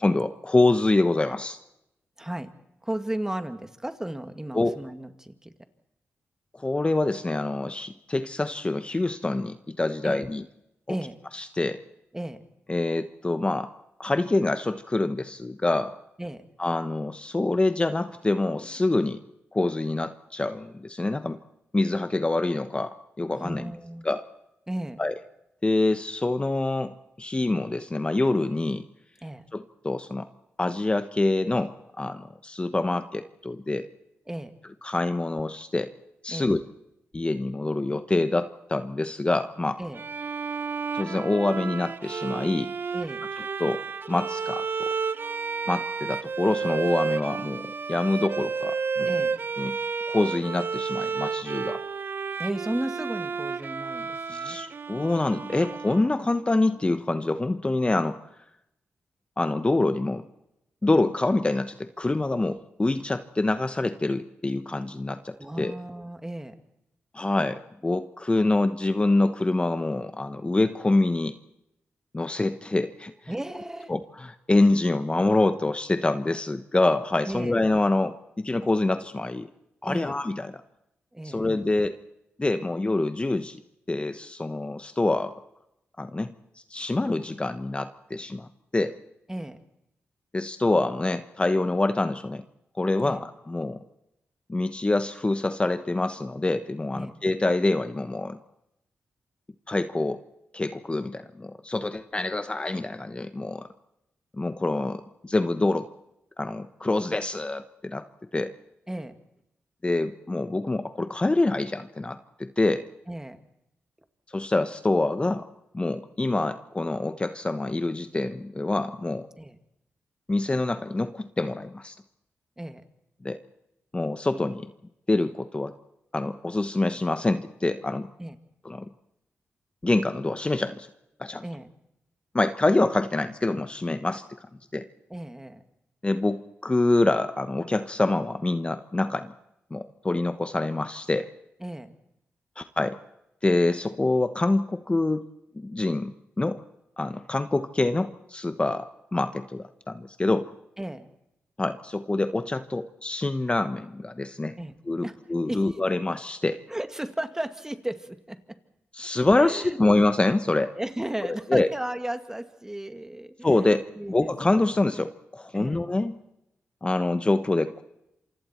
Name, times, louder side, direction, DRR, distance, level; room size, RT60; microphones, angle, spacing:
voice 1, 0.0-1.6 4.5-4.7 6.5-10.4 11.3-11.8 12.7-13.7 14.0-16.0 16.6-19.2 19.5-21.4 21.7-23.7 24.0-24.2 25.0-25.1 25.6-28.8 29.5-30.3 30.6-33.9 34.8-35.9 36.2-36.6 37.1-39.8 40.9-42.7 43.4-43.8 44.1-44.9 45.7-49.1 49.6-49.8 50.1-51.8 54.3-58.2 59.4-60.3 60.8-65.7 67.1-71.4 72.1-73.3 73.9-79.5 79.8-80.5 81.2-81.9 82.4-83.6 83.9-85.3 86.0-86.3 86.7-89.0 90.3-92.4 92.8-93.8 94.5-98.4 99.7-100.2 100.5-103.7 104.3-105.9 106.4-108.0 108.3-108.5 109.8-112.9 114.3-115.5 115.7-119.3 120.3-121.9 123.2-123.4 123.9-124.7 125.1-125.7 126.1-128.1 128.6-128.8 129.8-130.9 131.2-131.4 132.3-134.2 134.7-134.9 136.0-139.3 139.7-141.3 142.6-143.0 143.4-145.3 145.5-146.6 147.0-150.5 151.6-154.6 154.9-156.6 158.9-160.7 161.5-161.7 163.4-166.2 166.8-167.8, left 2 dB, 25° left, 10 dB, 1.1 m, -26 dB
voice 2, 2.2-2.5 2.8-5.5 10.0-10.3 10.9-11.2 12.1-12.4 16.2-16.5 23.3-24.0 24.7-25.0 29.2-29.5 34.3-34.5 36.3-36.5 39.8-40.0 42.9-43.3 49.0-49.4 52.4-54.6 65.4-66.6 73.3-73.9 77.2-77.6 79.9-80.2 81.1-81.6 89.3-89.6 93.0-93.2 96.9-97.2 108.9-109.2 113.1-113.4 119.4-119.6 122.6-122.8 128.2-128.3 131.4-131.7 135.1-135.6 141.6-141.9 150.8-151.1 154.5-154.7 155.0-155.2 155.5-155.8 156.7-158.6 159.4-159.8 160.8-164.3 165.5-165.8, right 1 dB, 10° right, 8 dB, 2.2 m, -34 dB
Bowed string instrument, 39.9-56.5, right 5 dB, 55° right, 0.9 m, -31 dB
28.0 x 25.0 x 4.5 m, 0.83 s
cardioid pair, 60°, 4 cm